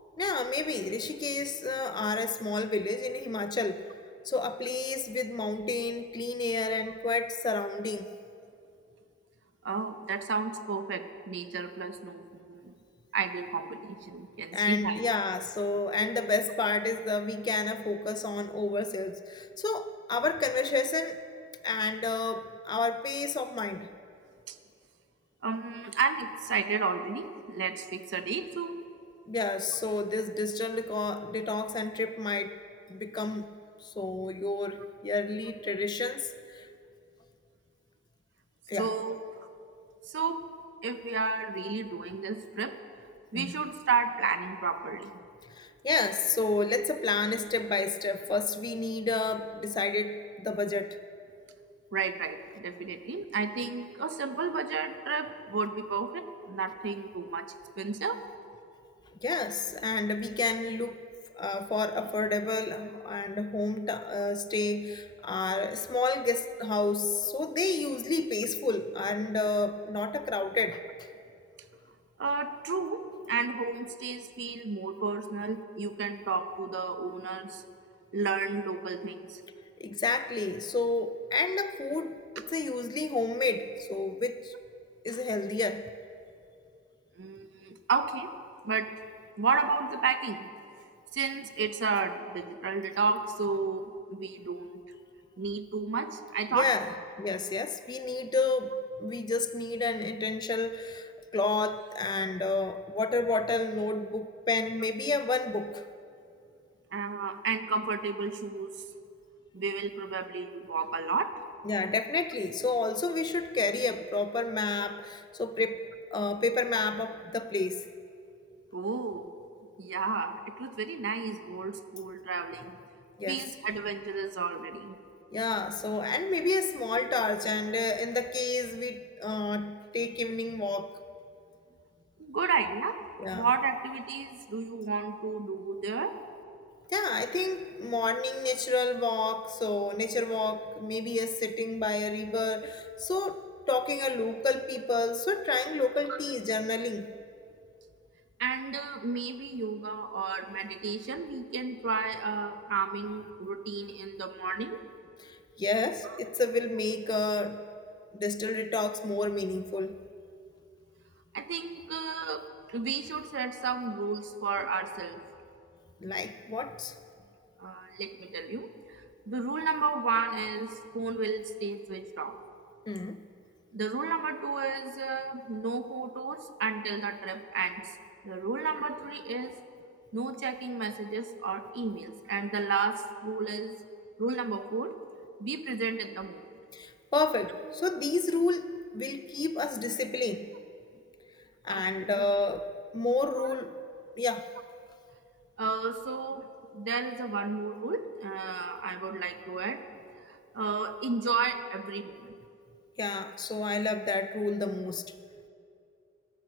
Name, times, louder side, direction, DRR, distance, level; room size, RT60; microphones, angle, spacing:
voice 1, 0.2-3.9 4.3-8.1 14.5-21.2 21.6-23.9 29.3-32.5 32.9-33.5 33.8-36.7 38.7-38.9 43.3-43.5 45.6-50.9 59.2-61.0 61.4-70.8 79.8-84.5 85.0-85.9 96.5-96.9 97.2-105.8 111.6-115.8 116.1-117.9 123.2-123.4 125.3-130.9 133.2-133.5 136.9-143.4 143.7-147.1 155.2-157.6 158.1-160.0 166.0-166.9 172.9-173.2 186.7-188.7 188.9-190.5 191.6-192.7 192.9-193.7 194.2-194.5 203.0-205.1, left 3 dB, 20° left, 12 dB, 0.3 m, -30 dB
voice 2, 9.6-12.7 13.1-15.0 24.5-24.6 25.4-28.8 38.8-39.5 40.1-40.4 40.8-42.7 43.3-45.2 51.9-57.5 57.8-58.2 72.2-77.6 78.1-79.4 87.2-88.3 88.6-88.9 89.4-90.5 91.1-93.8 94.1-94.7 95.4-96.7 106.9-108.7 109.5-111.3 118.7-119.3 119.8-122.8 123.3-125.0 132.2-133.0 133.3-136.1 146.1-146.2 148.4-154.8 156.0-156.1 161.3-162.4 162.7-165.2 167.6-172.3 173.7-177.8 178.2-179.5 180.1-183.7 184.2-184.9 185.4-186.5 191.7-192.2 193.4-193.5 195.6-196.5 196.7-199.8 200.3-202.4, right 5 dB, 70° right, 10 dB, 0.6 m, -32 dB
12.5 x 7.8 x 6.3 m, 2.6 s
head